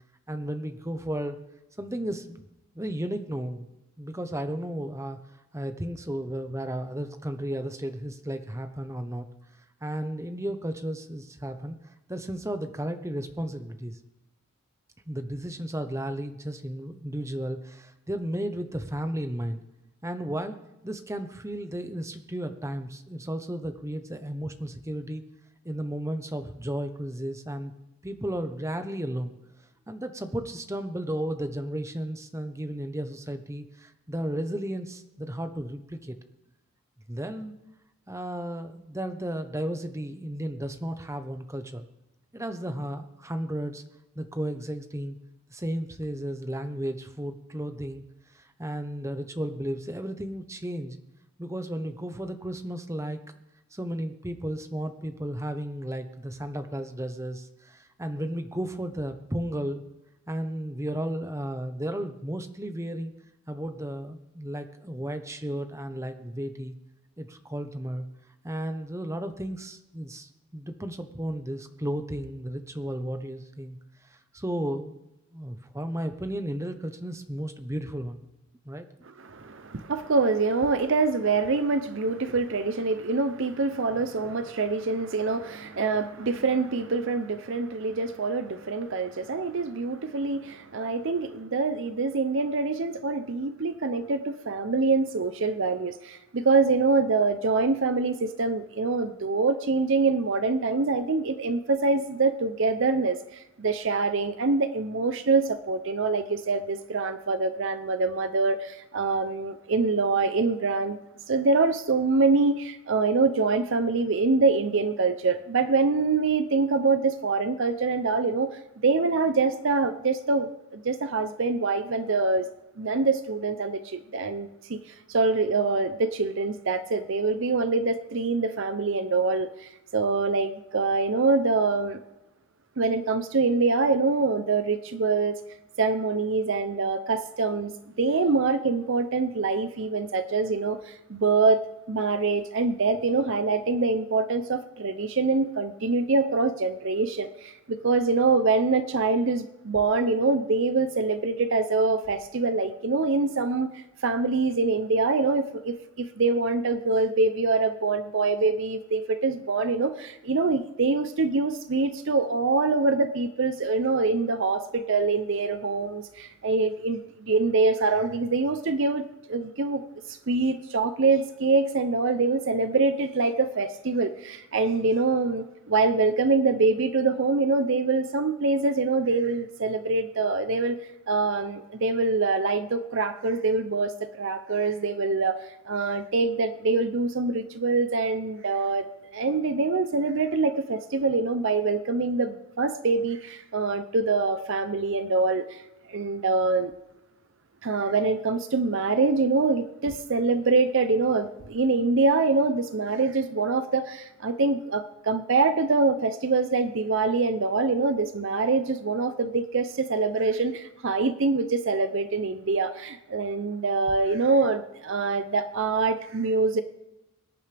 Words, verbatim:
And when we go for something is very unique, no, because I don't know. Uh, I think so. Where, where uh, other country, other state is like happen or not, and India cultures is happen. That sense of the collective responsibilities, the decisions are rarely just individual, they are made with the family in mind. And while this can feel the restrictive at times, it's also that creates an emotional security in the moments of joy, crisis, and people are rarely alone. And that support system built over the generations and given India society the resilience that hard to replicate. Then uh, there the diversity Indian does not have one culture. It has the uh, hundreds, the coexisting, the same faces, language, food, clothing, and uh, ritual beliefs. Everything will change because when we go for the Christmas, like so many people, smart people having like the Santa Claus dresses, and when we go for the Pongal, and we are all uh, they are all mostly wearing about the like white shirt and like veti, it's called tamar, and there are a lot of things it's depends upon this clothing, the ritual, what you think. So uh, for my opinion, Indian culture is most beautiful one, right? Of course, you know, it has very much beautiful tradition. It, you know, people follow so much traditions, you know, uh, different people from different religions follow different cultures, and it is beautifully, uh, I think the this Indian traditions are deeply connected to family and social values, because, you know, the joint family system, you know, though changing in modern times, I think it emphasizes the togetherness, the sharing, and the emotional support, you know, like you said, this grandfather, grandmother, mother, um, in law, in grant. So there are so many, uh, you know, joint family in the Indian culture. But when we think about this foreign culture and all, you know, they will have just the just the just the husband, wife, and the then the students and the children, and see, sorry, uh, the children's, that's it, they will be only the three in the family and all. So like, uh, you know, the when it comes to India, you know, the rituals, ceremonies, and uh, customs, they mark important life events such as, you know, birth, marriage, and death. You know, highlighting the importance of tradition and continuity across generation. Because, you know, when a child is born, you know, they will celebrate it as a festival. Like, you know, in some families in India, you know, if if if they want a girl baby or a born boy baby, if, if it is born, you know, you know they used to give sweets to all over the peoples, you know, in the hospital, in their homes, and in, in their surroundings, they used to give uh, give sweets, chocolates, cakes, and all. They will celebrate it like a festival. And, you know, while welcoming the baby to the home, you know, they will, some places, you know, they will celebrate the, they will um, they will uh, light the crackers, they will burst the crackers, they will uh, uh, take that, they will do some rituals, and uh, and they will celebrate it like a festival, you know, by welcoming the first baby uh, to the family and all. And uh, uh, when it comes to marriage, you know, it is celebrated, you know, in India, you know, this marriage is one of the, I think, uh, compared to the festivals like Diwali and all, you know, this marriage is one of the biggest celebration, I think, which is celebrated in India. And uh, you know, uh, the art, music,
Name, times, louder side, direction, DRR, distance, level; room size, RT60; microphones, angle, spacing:
voice 1, 0.3-1.4 1.8-2.4 2.7-3.7 4.0-5.2 5.5-9.3 9.8-11.8 12.1-14.0 15.1-19.6 20.0-20.6 20.8-25.2 25.6-27.7 28.0-29.4 29.9-36.2 37.1-37.5 38.1-41.9 42.3-43.8 44.1-45.2 45.5-48.0 48.3-51.0 51.4-53.2 53.7-59.8 60.3-63.1 63.5-66.7 67.2-68.0 68.4-73.8 74.1-74.9 75.3-78.2 78.6-78.9, right 1 dB, 15° right, 7 dB, 0.9 m, -34 dB
voice 2, 79.2-111.0 111.3-118.5 118.8-122.5 122.8-124.8 125.1-132.0 132.8-135.4 135.8-141.6 141.9-169.8 170.1-180.8 181.1-188.9 189.1-195.6 195.9-196.7 197.6-216.6, right 3 dB, 55° right, 11 dB, 0.6 m, -25 dB
23.5 x 10.5 x 3.4 m, 0.97 s
head